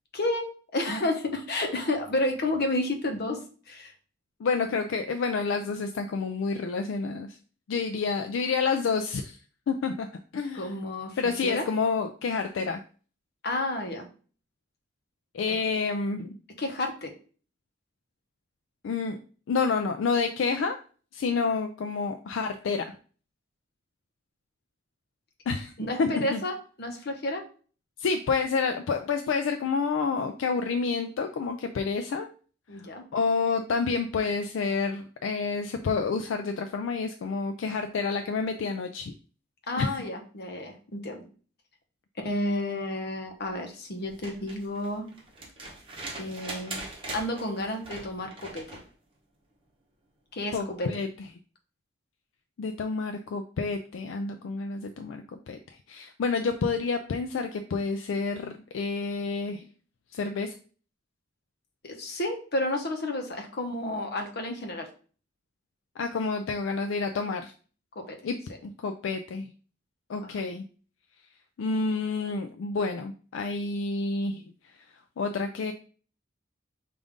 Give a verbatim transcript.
¿Qué? Pero ¿y como que me dijiste dos? Bueno, creo que, eh, bueno, las dos están como muy relacionadas. Yo iría, yo iría a las dos. ¿Como Pero sí, es fichera? como quejartera. Ah, ya. Em, Es quejarte. mm, no, no, no, no de queja, sino como jartera. ¿No es pereza? ¿No es flojera? Sí, puede ser, pu- pues puede ser como que aburrimiento, como que pereza, Ya. o también puede ser, eh, se puede usar de otra forma y es como que jartera la que me metí anoche. Ah, ya, ya, ya, ya, entiendo. Eh, a ver, si yo te digo, eh, ando con ganas de tomar copete. ¿Qué es copete? Copete. De tomar copete, ando con ganas de tomar copete. Bueno, yo podría pensar que puede ser eh, cerveza. Eh, Sí, pero no solo cerveza, es como alcohol en general. Ah, como tengo ganas de ir a tomar. Copete, Y sí. copete. Ok. Ajá. Mm, bueno, hay otra que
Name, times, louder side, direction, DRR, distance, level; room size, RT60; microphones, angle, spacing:
voice 1, 0.1-3.4 3.7-3.9 10.5-11.2 11.4-11.6 13.4-14.1 15.5-15.6 16.6-17.1 25.8-27.4 32.7-33.0 39.7-41.2 42.2-45.0 46.2-46.8 47.1-48.7 50.3-50.9 61.8-64.9 68.0-68.2 70.2-70.3, left 1 dB, 55° left, 4 dB, 0.8 m, -31 dB
voice 2, 4.4-7.4 7.7-9.4 9.7-10.1 10.3-10.7 11.2-12.8 15.3-16.4 18.8-19.2 19.5-20.8 21.1-22.9 25.5-25.7 26.0-26.4 28.0-32.3 32.8-39.1 39.8-39.9 50.5-51.3 52.6-55.6 55.9-59.7 60.1-60.5 66.0-67.5 68.2-68.4 68.6-69.5 70.1-70.6 71.6-74.9 75.2-75.7, left 4 dB, 80° left, 6 dB, 0.4 m, -29 dB
sound 1, 44.0-48.9 50.5-50.6, right 2 dB, 30° right, 1.1 m, -41 dB
5.1 x 2.5 x 3.5 m, 0.40 s
head